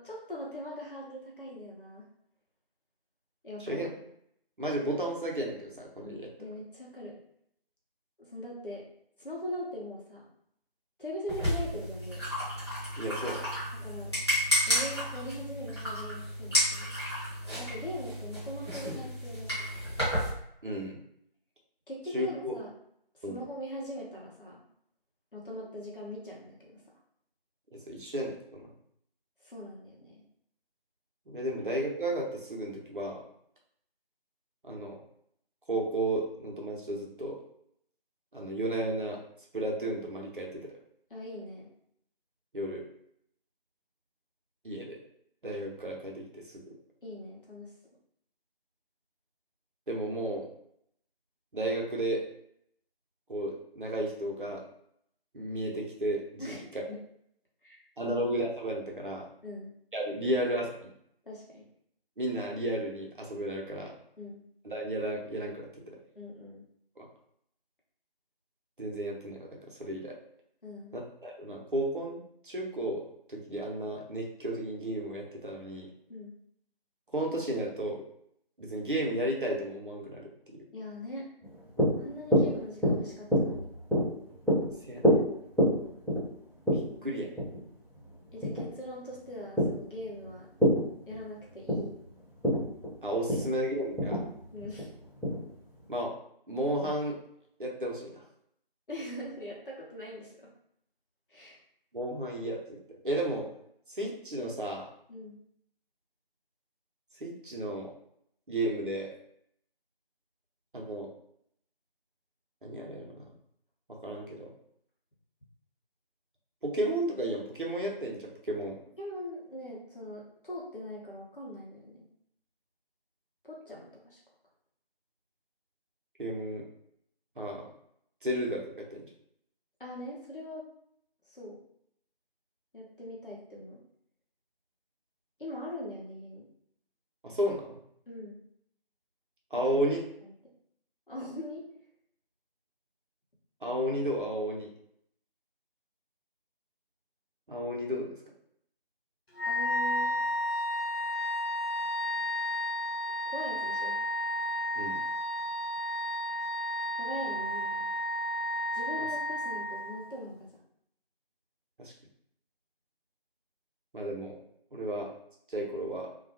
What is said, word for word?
ちょっとの手間がハードル高いんだよな。え、わかる。え、マジボタン押すだけやねんけどさ、これ入れて。めっちゃわかる。そんだって、スマホなんてもうさ、手癖で開いてるだけ。いや、そう。だから、やり始めるハードル低いし。だってゲームってもともとやってるだけ。うん。結局でもさ、スマホ見始めたらさ、まとまった時間見ちゃうんだけどさ。いや、それ一緒やねんけどな。そうなんだよね。いや、でも大学上がってすぐの時は、あの、高校の友達とずっと、あの、夜な夜なスプラトゥーンとマリカやってたよ。あ、いいね。夜、家で、大学から帰ってきてすぐ。いいね、楽しそう。でももう、大学で、こう、長い人が見えてきて、時期が、アナログで遊ばれたから、うん、リアル遊び。確かに。みんなリアルに遊べないから、うん、やらん、やらんくなってたよ。うんうん。全然やってないから、それ以来。うん、だってまあ、高校、中高の時であんな熱狂的にゲームをやってたのに、うん、この年になると、別にゲームやりたいとも思わんくなるっていう。いやね、あんなにゲームの時間欲しかったのに。せやね。びっくりやね。え、じゃあ結論としては、そのゲームはやらなくていい？あ、おすすめのゲームが、うん、まあ、モンハンやってほしいな。やったことないんでしょ。モンハンいいやつって。え、でも、スイッチのさ、うん、スイッチのゲームで、あの、何やれるのかな、わからんけど。ポケモンとかいいよ。ポケモンやってんじゃん、ポケモン。ポケモンね、その、通ってないからわかんないのよね。ポッチャマとかしかわかんない。ポケモン、ああ。ゼルダとかやってんじゃん。あね、それは、そう。やってみたいって思う。今あるんだよね、家に。あ、そうなの？うん。青鬼？青鬼？青鬼どう？青鬼。青鬼どうですか？青鬼。怖いやつでしょ？うん。怖いの。自分のパスなんて乗ってものかさ。確かに。まあでも、俺はちっちゃい頃は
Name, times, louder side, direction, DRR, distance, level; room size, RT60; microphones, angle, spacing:
voice 1, 0.0-2.1 3.4-4.0 6.0-7.2 8.2-8.8 9.2-10.3 11.0-12.2 13.7-14.2 14.7-16.9 17.6-19.7 21.9-22.7 23.1-24.6 25.3-26.8 29.4-30.2 31.6-31.7 41.1-41.7 47.0-47.7 56.4-56.6 56.9-57.0 57.6-58.2 59.4-59.7 61.2-61.7 64.2-64.4 66.2-66.6 70.6-71.0 76.1-76.3 80.7-81.3 82.0-83.7 88.3-90.5 91.1-91.9 93.3-93.4 94.5-94.9 98.9-100.5 101.3-101.6 105.1-105.4 119.0-122.1 123.4-124.2 129.8-130.7 131.3-131.6 132.7-133.8 135.4-136.5 138.1-138.4 139.5-139.7 140.2-140.3 141.1-141.7 149.5-150.1 153.3-154.0 157.0-157.9 158.7-160.5, left 1 dB, 60° left, -4 dB, 0.9 m, -41 dB
voice 2, 4.6-6.3 13.0-13.5 20.6-21.0 22.1-22.5 23.2-23.4 27.7-28.7 31.3-33.2 34.6-35.0 35.7-37.4 38.3-39.2 39.5-40.7 42.5-42.8 44.6-45.0 45.4-46.7 49.9-50.5 51.5-52.2 53.3-54.6 55.3-56.8 58.0-59.3 59.9-60.9 62.2-63.9 64.6-65.7 67.0-67.1 68.8-70.2 70.9-75.9 77.1-78.0 78.6-80.3 84.9-85.0 86.7-87.3 93.0-94.2 95.9-96.1 96.5-97.2 97.6-98.2 101.9-102.6 103.0-103.5 103.9-104.9 107.2-107.9 108.5-109.1 110.7-111.1 112.6-113.1 114.0-114.5 116.6-118.8 126.2-126.7 127.4-127.6 128.2-128.6 128.9-129.0 137.2-137.8 139.5-140.0 143.6-144.7 147.5-148.1 154.7-155.0 161.8-161.9 163.9-164.4 164.7-165.1 165.5-166.1, right 1 dB, 60° right, -1 dB, 0.6 m, -33 dB
sound 1, 11.3-20.3, equal, 25° left, 0.8 m, -32 dB
sound 2, 81.4-96.0, equal, ahead, 0.6 m, -29 dB
Wind instrument woodwind instrument, 149.3-160.1, equal, 90° left, 0.8 m, -32 dB
2.2 x 2.0 x 2.7 m, 0.71 s
figure-of-eight pair, 170°, 30 cm